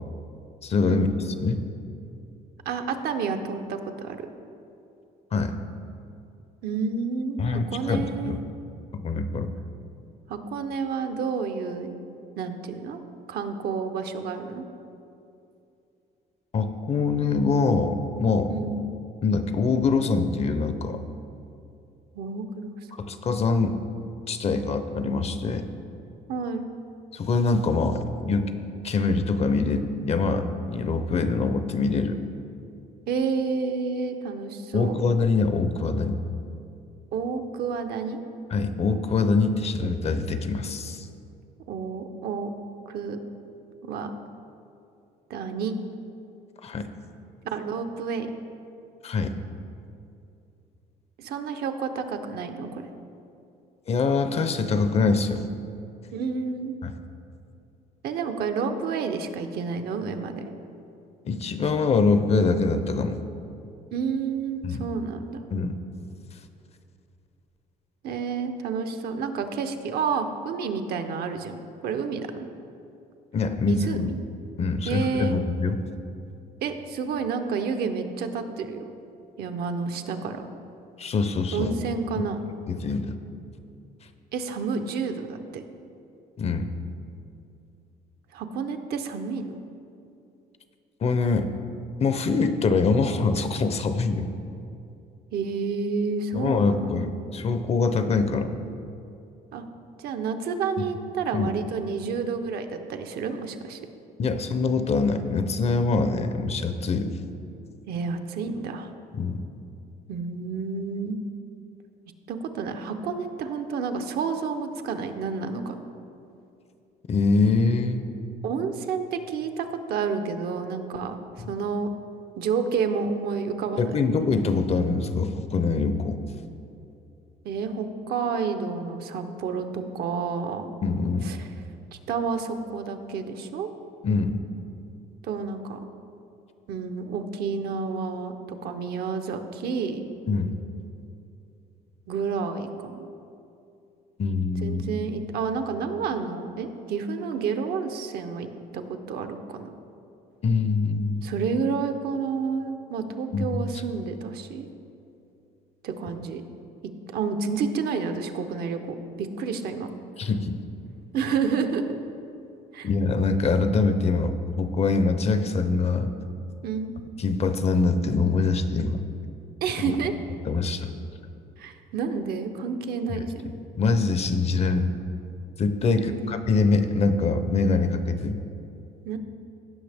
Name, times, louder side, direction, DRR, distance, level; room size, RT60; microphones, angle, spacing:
voice 1, 0.6-1.1 1.4-1.6 5.3-5.5 7.4-8.4 8.9-9.5 16.5-18.5 19.2-21.0 23.0-23.8 24.3-25.7 27.1-28.5 28.8-32.2 34.7-36.2 38.5-41.1 46.6-46.8 49.0-49.3 53.9-55.5 56.8-56.9 61.3-63.2 64.6-64.8 65.5-65.8 73.3-74.1 74.6-75.8 81.0-81.7 82.2-82.3 82.7-83.2 86.4-86.7 91.0-91.5 92.0-94.3 96.3-98.6 100.9-101.1 101.3-101.5 104.2-107.1 109.1-109.4 117.1-118.1 123.8-126.2 130.8-131.3 134.0-134.4 140.3-140.6 144.2-144.9 150.4-151.2 153.3-153.6 160.2-160.6 162.8-166.1 167.2-169.0 170.4-170.9 173.7-174.9 175.6-178.4, left 4 dB, 40° left, 9 dB, 0.6 m, -24 dB
voice 2, 2.7-4.3 6.6-8.4 10.3-12.0 12.4-13.0 13.3-14.6 18.5-18.8 22.1-22.8 26.3-26.7 33.1-35.0 37.1-38.2 41.7-42.5 42.9-43.2 43.8-44.1 45.3-45.7 47.4-48.3 51.2-52.9 56.1-56.7 58.0-60.5 63.9-65.4 68.0-72.5 73.7-74.1 74.8-75.4 76.6-78.9 79.4-80.5 81.5-82.4 84.3-85.6 88.3-89.6 95.3-97.1 99.5-99.6 100.0-103.8 107.9-108.9 110.1-111.2 112.3-115.7 118.4-121.2 121.5-121.9 122.4-124.0 127.4-130.7 131.2-131.4 131.9-133.7 135.2-135.8 136.7-140.0 142.1-143.1 144.6-148.5 148.7-149.7 151.2-154.7 155.8-156.4 157.1-159.9 161.1-162.0 162.7-162.9 166.6-166.9 169.6-170.1 171.6-173.5 175.9-176.3 179.0-179.2, right 5 dB, 70° right, 7 dB, 0.8 m, -30 dB
17.0 x 5.7 x 3.5 m, 2.6 s
cardioid pair, 110°, 17 cm